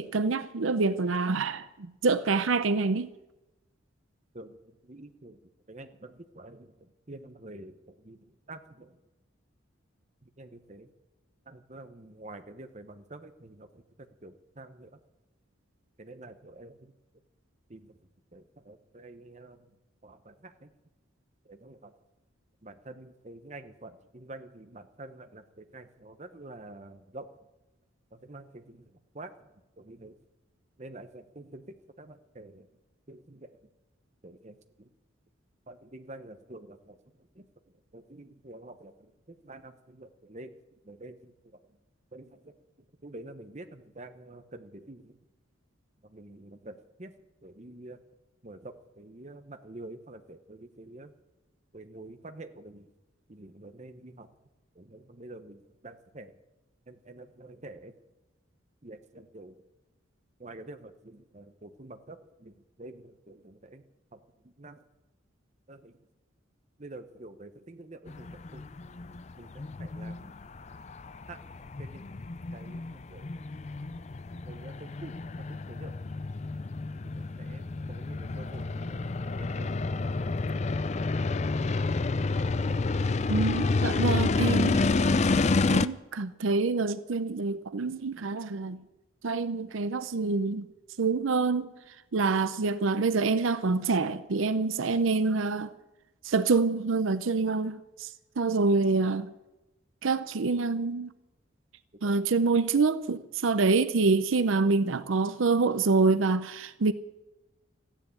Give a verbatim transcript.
cân nhắc giữa việc là giữa cái hai cái ngành ấy. Cái ngành bác sĩ của anh thiên về tác nhân như thế, ngoài cái việc về bằng cấp ấy thì nó cũng cần kiểu sang nữa, thế nên là tụi em tìm một cái cái khóa bản khác đấy để có thể học. Bản thân cái ngành quản trị kinh doanh thì bản thân lại là cái ngành nó rất là rộng, nó sẽ mang cái tính quát của như thế, nên là anh sẽ không khuyến khích cho các bạn trẻ tự kinh nghiệm để quản trị kinh doanh là thường là một trong những cái khi học là trước ba năm kinh nghiệm trở lên rồi đây vậy lúc đấy là mình biết là mình đang cần cái gì và mình cần thiết để đi mở rộng cái mạng lưới hoặc là để cái cái về mối quan hệ của mình thì mình mới nên đi học. Còn bây giờ mình đang trẻ, em em đang trẻ ấy, thì anh em kiểu ngoài cái việc mà bổ sung bằng cấp mình lên kiểu mình sẽ học kỹ năng. Bây giờ kiểu về phân tích dữ liệu thì mình sẽ mình sẽ phải làm tặng cái những cái mình đã công cụ phân tích dữ liệu sẽ có một cái cơ hội. Cảm thấy lời khuyên đấy cũng khá là cho em một cái góc nhìn sướng hơn, là việc là bây giờ em đang còn trẻ thì em sẽ nên uh, tập trung hơn vào chuyên môn, sau rồi uh, các kỹ năng uh, chuyên môn trước, sau đấy thì khi mà mình đã có cơ hội rồi và mình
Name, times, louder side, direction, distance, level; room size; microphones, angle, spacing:
voice 1, 0.0-3.1 83.3-84.8 85.7-88.8 89.2-90.7 91.0-91.7 92.1-95.7 96.2-99.3 100.0-101.1 102.0-106.9, right 4 dB, 80° right, 0.6 m, -26 dB
voice 2, 4.8-5.4 5.7-8.2 8.5-9.0 10.2-10.9 11.5-15.0 16.0-16.9 17.7-17.9 18.3-19.7 20.0-20.7 21.5-21.9 22.6-27.3 28.1-28.8 29.1-29.5 29.8-30.2 30.8-32.7 33.1-33.5 34.2-34.9 35.7-37.0 37.3-37.5 37.9-40.6 40.8-41.3 42.1-42.4 43.0-45.2 46.0-47.1 47.4-48.0 48.4-51.1 51.7-52.9 53.3-54.3 54.7-56.4 56.9-57.9 58.8-59.5 60.4-63.8 64.1-64.2 64.4-64.8 65.7-65.9 66.8-68.7 69.4-70.4 71.3-71.5 71.8-72.0 72.5-73.3 74.3-75.2 75.5-76.0 77.0-80.4 102.0-102.1, right 2 dB, 35° right, 1.0 m, -47 dB
sound 1, 68.1-85.9, left 3 dB, 35° left, 0.4 m, -29 dB
14.5 x 10.0 x 8.9 m
head